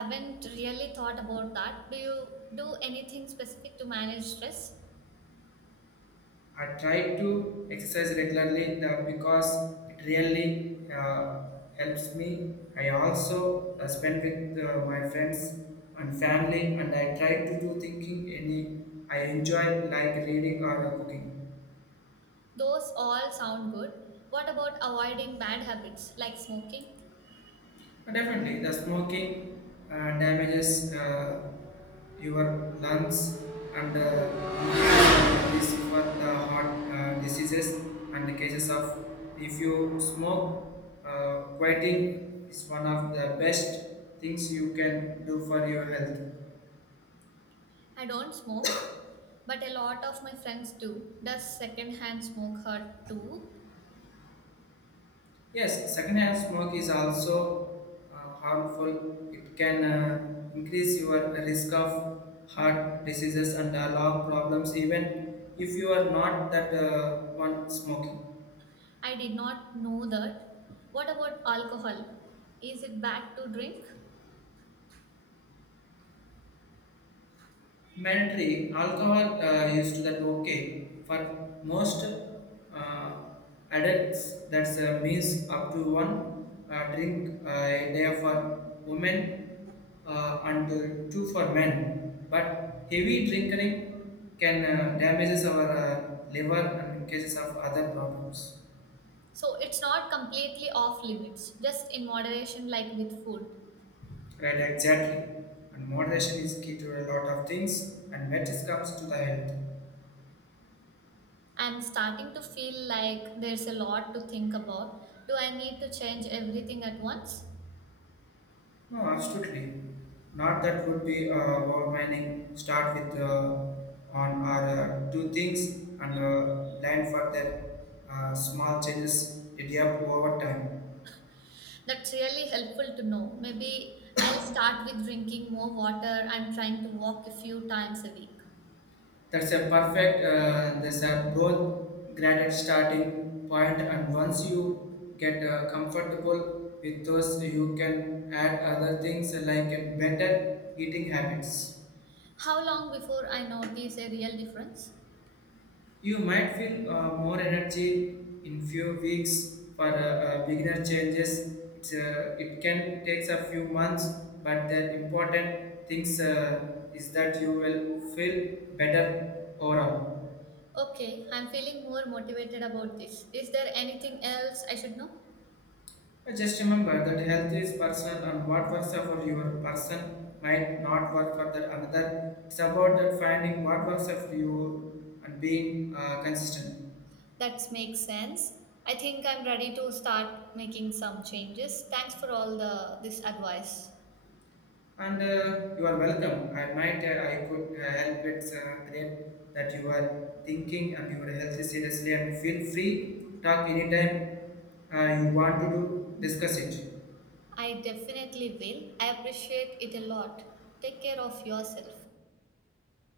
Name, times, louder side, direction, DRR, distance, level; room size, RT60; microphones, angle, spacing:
voice 1, 0.0-3.5 3.8-4.7 22.6-23.9 24.3-26.9 48.0-48.7 49.5-53.4 65.6-65.7 69.0-70.3 70.7-72.1 72.6-73.9 77.9-78.1 99.3-103.5 111.6-114.9 115.3-117.4 131.0-131.2 131.4-138.3 152.4-154.9 170.2-170.3 170.7-175.1 187.4-188.5 188.8-193.9 207.6-210.3 210.8-211.9, right 5 dB, 60° right, 10 dB, 0.4 m, -34 dB
voice 2, 6.6-7.4 7.7-9.6 10.0-10.5 10.9-11.4 11.8-12.4 12.8-15.4 15.9-18.6 19.1-21.3 28.1-29.4 29.9-31.5 32.2-33.3 33.7-37.7 38.1-38.8 39.4-40.5 41.0-42.1 42.5-43.6 44.2-46.1 48.6-48.8 55.5-57.5 58.1-59.0 59.6-60.2 60.5-62.0 62.5-65.1 65.6-68.0 78.0-80.6 81.1-81.3 81.6-82.2 82.7-83.2 83.7-86.2 86.7-88.4 88.9-89.3 90.0-91.9 92.3-92.5 92.9-93.8 94.4-96.0 96.3-98.5 104.4-105.2 105.7-107.8 108.1-109.5 118.9-119.7 120.3-122.4 122.7-123.6 124.1-125.7 126.0-127.5 128.1-129.2 129.6-130.6 134.2-134.4 139.3-141.6 142.1-143.1 143.5-144.7 145.2-146.5 146.8-148.0 148.3-150.4 150.8-151.7 156.0-158.0 158.4-159.4 159.8-161.4 161.8-164.1 164.4-165.5 165.9-166.6 166.9-167.8 168.2-168.4 168.8-169.2 169.6-170.0 176.3-180.1 180.4-182.1 182.6-184.7 185.2-186.7 195.0-199.1 199.5-200.1 200.5-203.0 203.4-204.1 204.9-205.9 206.2-206.8, left 2 dB, 70° left, 3 dB, 1.0 m, -28 dB
Motorcycle / Accelerating revving vroom, 31.9-40.7, equal, 5° left, 2.1 m, -30 dB
5.7 x 4.0 x 5.6 m, 1.2 s
head